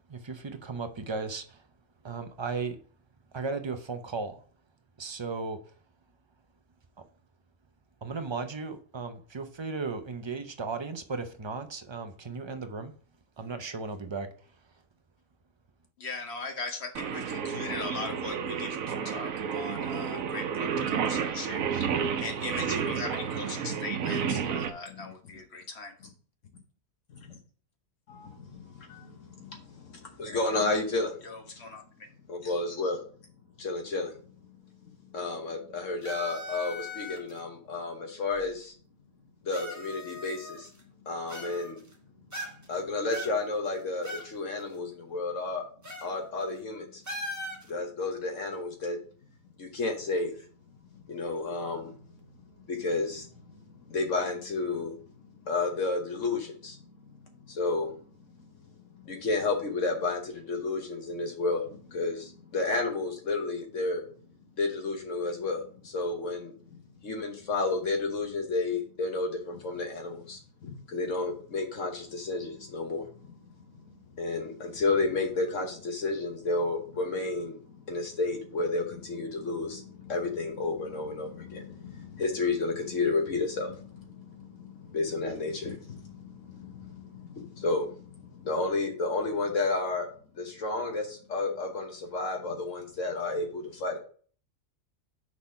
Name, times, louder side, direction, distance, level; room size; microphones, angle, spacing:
voice 1, 0.1-1.7 2.0-2.8 3.3-4.4 5.0-5.6 8.0-12.9 13.4-14.6, right 4 dB, 40° right, 0.4 m, -36 dB
voice 2, 16.0-21.9 22.2-25.9 31.2-31.8, left 3 dB, 55° left, 1.4 m, -39 dB
Singing, 16.9-24.7, right 7 dB, 85° right, 1.2 m, -31 dB
voice 3, 28.1-31.1 32.3-33.0 33.6-34.1 35.1-38.7 39.4-40.7 41.0-41.8 42.7-45.6 46.0-47.0 47.7-49.0 49.6-50.3 50.9-52.2 52.7-53.4 53.9-55.0 55.4-56.8 57.5-57.9 58.4-58.5 59.0-64.1 64.6-66.8 67.0-73.4 73.7-73.8 74.2-90.1 90.4-94.0, left 3 dB, 70° left, 1.5 m, -31 dB
sound 1, 36.0-37.4 38.3-38.4 39.5-40.8 41.3-41.9 42.3-42.8 43.1-44.3 44.6-44.7 45.8-46.1 46.4-46.6 47.0-47.7, left 1 dB, 15° right, 1.1 m, -40 dB
6.2 x 4.2 x 5.4 m
omnidirectional pair, 1.4 m